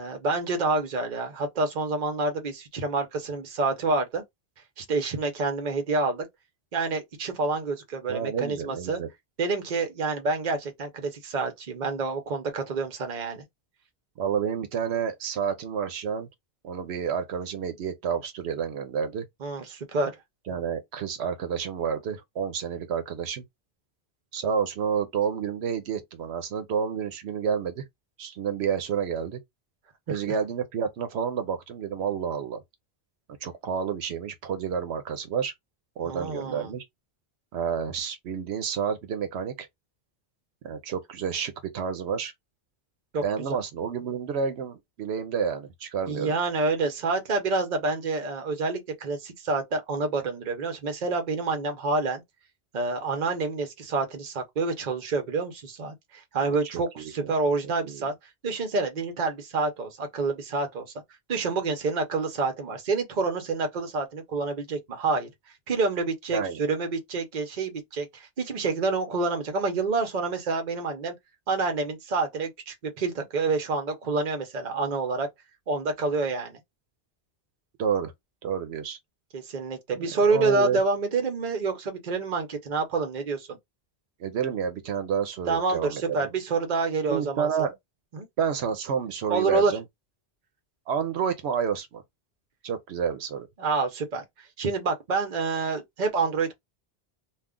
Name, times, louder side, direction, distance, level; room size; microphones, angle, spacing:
voice 1, 0.0-4.2 4.8-6.3 6.7-9.0 9.4-13.4 19.4-20.1 30.1-30.3 36.0-36.7 43.1-43.2 46.1-52.2 52.7-58.1 58.4-60.9 61.3-65.3 65.7-71.1 71.5-75.3 75.7-76.6 79.3-83.6 85.5-87.5 88.1-88.3 89.3-89.7 93.6-94.2 94.6-96.5, right 3 dB, 50° right, 0.8 m, -28 dB
voice 2, 8.1-9.1 14.2-16.3 16.6-19.3 20.5-23.4 24.3-27.8 28.2-29.4 30.1-32.6 33.4-35.5 36.0-36.8 37.5-39.7 40.6-42.3 43.2-46.3 56.4-57.3 57.8-58.1 66.3-66.6 77.8-78.1 78.4-79.0 80.0-80.8 84.2-86.3 87.1-87.7 88.4-89.8 90.9-92.0 92.6-93.5, right 7 dB, 85° right, 0.9 m, -29 dB
2.4 x 2.3 x 3.6 m
omnidirectional pair, 1.1 m